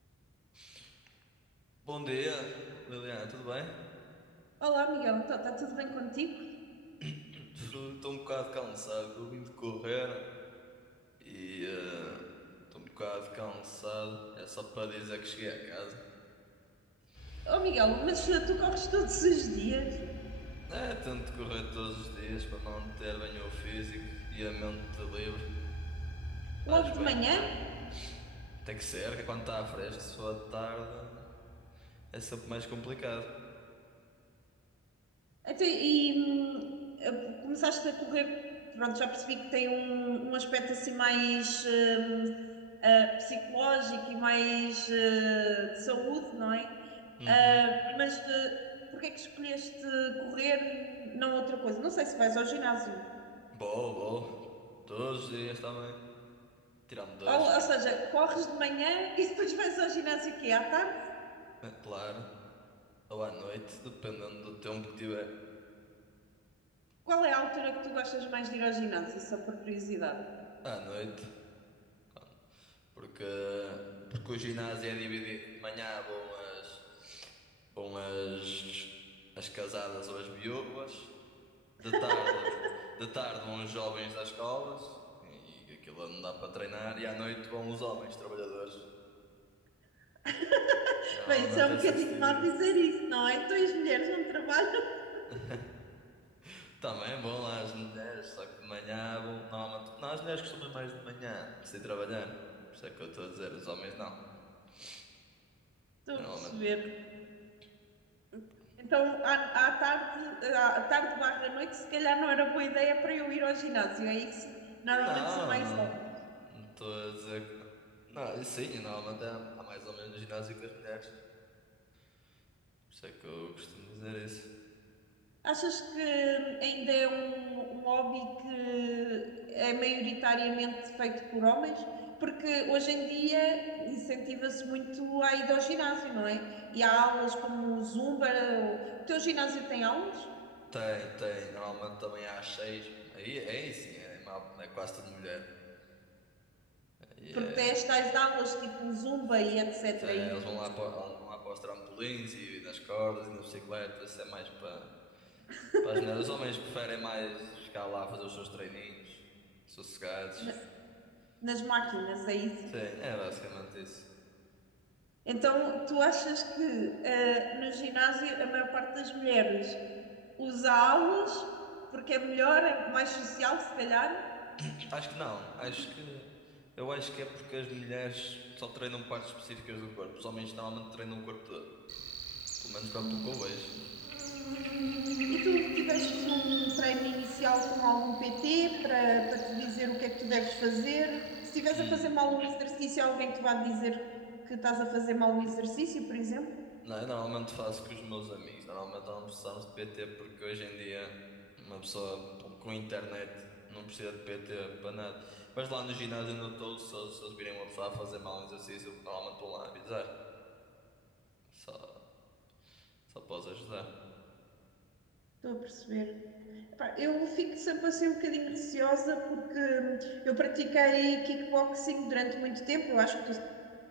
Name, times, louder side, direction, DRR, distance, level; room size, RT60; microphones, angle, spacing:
voice 1, 0.5-1.0 1.8-3.8 7.0-10.2 11.2-12.2 12.7-16.0 17.1-17.5 20.7-25.5 26.7-27.1 27.9-28.2 28.6-31.2 31.8-33.3 47.2-47.6 53.5-54.4 54.9-56.0 56.9-57.5 61.6-62.3 63.1-65.3 70.6-71.3 72.5-73.8 74.1-77.3 77.8-78.9 79.4-81.1 81.8-82.5 83.0-85.0 85.2-88.8 91.1-92.4 95.3-95.7 96.4-102.3 102.7-104.1 104.7-105.1 106.1-106.6 114.9-115.9 116.5-117.7 118.1-121.1 122.9-124.5 140.7-145.4 147.2-147.7 150.0-154.9 155.1-155.4 155.8-159.3 159.7-160.5 162.7-164.0 174.6-181.6 182.6-183.7 191.7-192.1 196.8-201.1 201.6-202.3 202.6-203.3 203.7-210.1 211.5-211.8 212.6-212.9 213.3-213.9, equal, 5° right, 2 dB, 0.6 m, -42 dB
voice 2, 4.6-6.3 17.5-19.9 26.7-27.5 35.4-36.7 37.0-38.3 38.7-42.3 42.8-46.7 47.3-48.6 48.9-53.0 57.3-60.9 67.1-70.2 81.9-82.5 90.2-95.2 106.1-106.3 106.5-106.9 108.3-108.4 108.8-114.3 114.8-115.9 125.4-131.8 132.2-138.8 139.1-140.3 147.3-150.3 155.5-156.1 160.4-160.5 161.4-162.5 165.3-169.8 170.4-171.4 171.9-174.2 175.7-175.9 183.0-183.3 185.3-191.2 191.5-194.0 194.5-196.5 215.4-216.1 216.8-223.4, right 5 dB, 55° right, 6 dB, 0.4 m, -31 dB
sound 1, 17.1-32.9, equal, 65° left, 1.6 m, -44 dB
Buzz, 181.9-191.9, right 3 dB, 80° right, 1.0 m, -39 dB
16.0 x 8.1 x 3.2 m, 2.5 s
head